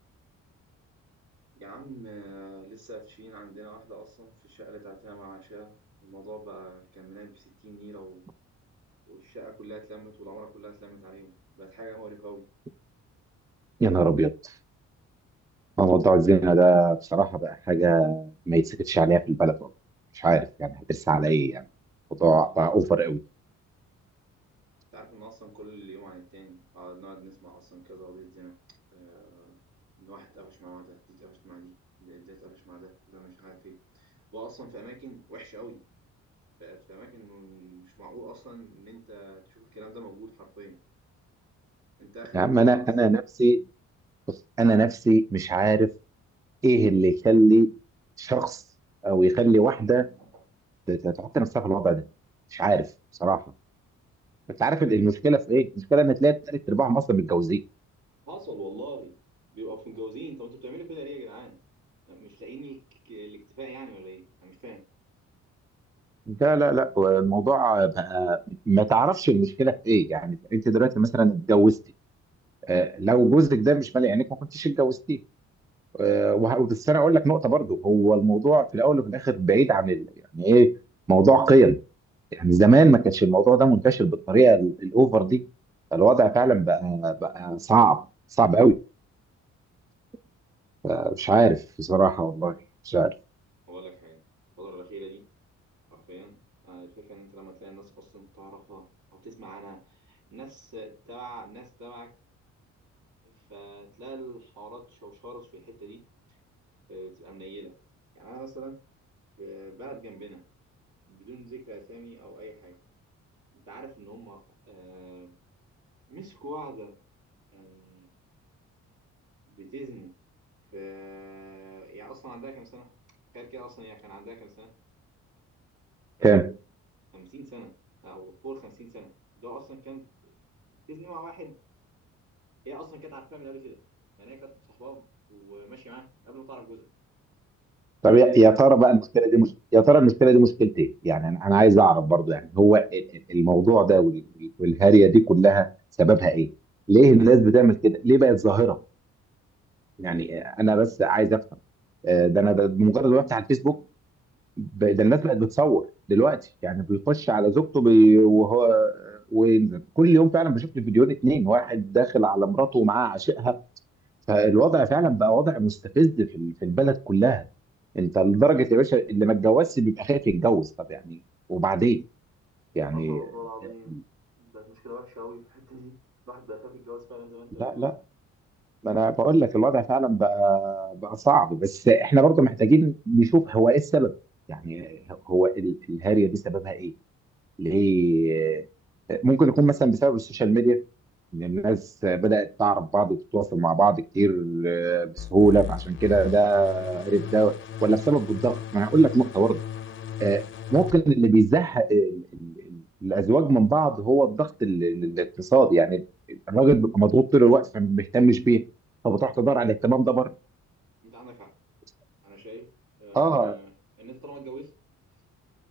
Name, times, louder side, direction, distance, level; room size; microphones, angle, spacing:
voice 1, 1.5-5.7 6.0-8.2 9.1-12.5 24.9-28.6 28.9-29.6 30.0-31.7 32.0-35.8 36.6-40.8 42.0-42.9 50.2-50.3 58.3-59.1 59.5-61.6 62.1-64.8 93.7-94.2 94.6-95.3 95.9-98.8 99.1-102.1 103.2-106.0 106.9-107.7 108.1-108.8 109.4-110.4 111.1-112.8 113.5-115.3 116.1-117.0 117.5-118.1 119.5-120.1 120.7-122.9 123.3-124.7 127.1-127.7 128.0-130.0 130.9-131.5 132.6-133.8 134.2-136.9 138.2-138.6 172.9-174.0 174.4-176.0 176.3-177.9 211.0-211.5 212.2-212.7 213.0-214.7, right 2 dB, 85° right, 3.4 m, -43 dB
voice 2, 13.8-14.3 15.8-19.7 20.2-21.6 22.2-23.2 42.3-43.6 44.3-45.9 46.6-47.7 48.2-48.6 49.0-50.1 50.9-52.0 52.5-52.9 53.2-53.4 54.6-57.6 66.3-68.4 68.7-71.8 72.7-74.3 74.5-75.2 76.0-80.1 80.3-80.7 81.1-81.8 82.3-85.4 85.9-88.0 88.4-88.8 90.8-92.5 92.9-93.1 126.2-126.6 138.0-143.0 143.3-145.7 146.0-146.5 146.9-148.8 150.0-151.4 152.0-153.8 154.6-155.8 156.1-163.6 164.3-167.4 168.0-171.2 171.5-172.0 172.8-173.2 177.6-178.0 178.8-184.1 184.5-185.0 185.3-186.9 187.6-188.6 189.1-190.8 191.3-197.6 197.8-199.6 200.2-200.4 200.7-206.0 206.5-208.6 209.0-210.3 213.2-213.6, right 3 dB, 10° right, 0.4 m, -20 dB
sound 1, 195.2-201.0, left 10 dB, 40° left, 0.6 m, -35 dB
8.3 x 4.7 x 3.2 m
cardioid pair, 90°, 30 cm